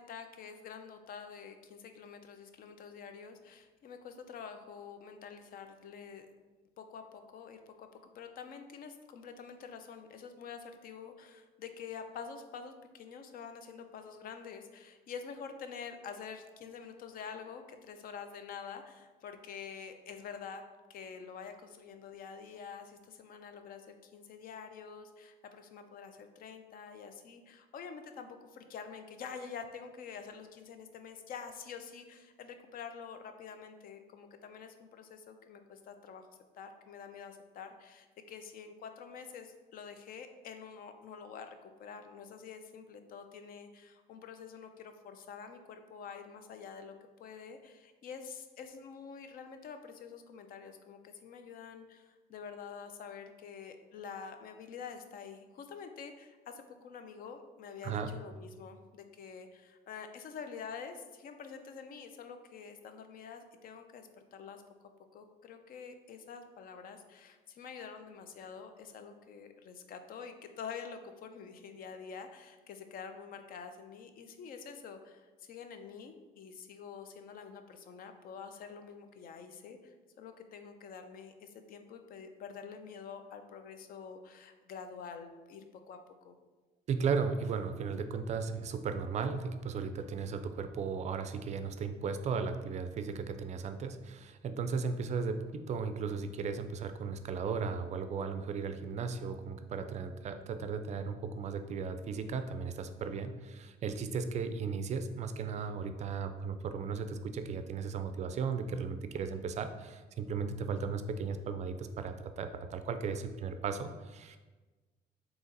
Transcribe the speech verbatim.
que es grandota de quince kilómetros, diez kilómetros diarios y me cuesta trabajo mentalizarle poco a poco, ir poco a poco, pero también tienes completamente razón, eso es muy asertivo, de que a pasos, pasos pequeños se van haciendo pasos grandes y es mejor tener, hacer quince minutos de algo que tres horas de nada, porque es verdad que lo vaya construyendo día a día. Si esta semana logra hacer quince diarios, la próxima podrá hacer treinta y así. Obviamente tampoco friquearme en que ya, ya, ya tengo que hacer los quince en este mes, ya, sí o sí, en recuperarlo rápidamente, como que también es un proceso que me cuesta trabajo aceptar, que me da miedo aceptar, de que si en cuatro meses lo dejé, en uno no lo voy a recuperar. No es así de simple, todo tiene un proceso, no quiero forzar a mi cuerpo a ir más allá de lo que puede y es, es muy, realmente me aprecio esos comentarios, como que sí me ayudan de verdad a saber que la, mi habilidad está ahí. Justamente hace poco un amigo me había Ajá. dicho lo mismo, de que uh, esas habilidades siguen presentes en mí, solo que están dormidas y tengo que despertarlas poco a poco. Creo que esas palabras sí me ayudaron demasiado, es algo que rescato y que todavía lo ocupo en mi día a día, que se quedaron muy marcadas en mí y sí, es eso, siguen en mí y sigo siendo la misma persona, puedo hacer lo mismo que ya hice, solo que tengo que darme ese tiempo y pedir perderle miedo al progreso gradual, ir poco a poco. Sí, claro, y bueno, al final de cuentas es súper normal, de que pues ahorita tienes a tu cuerpo, ahora sí que ya no está impuesto a la actividad física que tenías antes, entonces empieza desde poquito, incluso si quieres empezar con una escaladora o algo, a lo mejor ir al gimnasio, como que para tra- tra- tratar de tener un poco más de actividad física, también está súper bien. El chiste es que inicies, más que nada ahorita, bueno, por lo menos se te escucha que ya tienes esa motivación, de que realmente quieres empezar, simplemente te faltan unas pequeñas palmaditas para tratar, para tal cual que des el primer paso.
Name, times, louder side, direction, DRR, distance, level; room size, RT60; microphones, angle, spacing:
voice 1, 0.0-6.3 6.8-7.9 8.1-20.6 20.9-36.3 36.5-46.9 47.2-64.6 65.1-86.0 86.2-86.3, left 6 dB, 60° left, 7 dB, 0.5 m, -47 dB
voice 2, 86.9-114.4, right 5 dB, 40° right, 9 dB, 0.4 m, -36 dB
3.9 x 2.9 x 3.9 m, 1.2 s
cardioid pair, 110°, 17 cm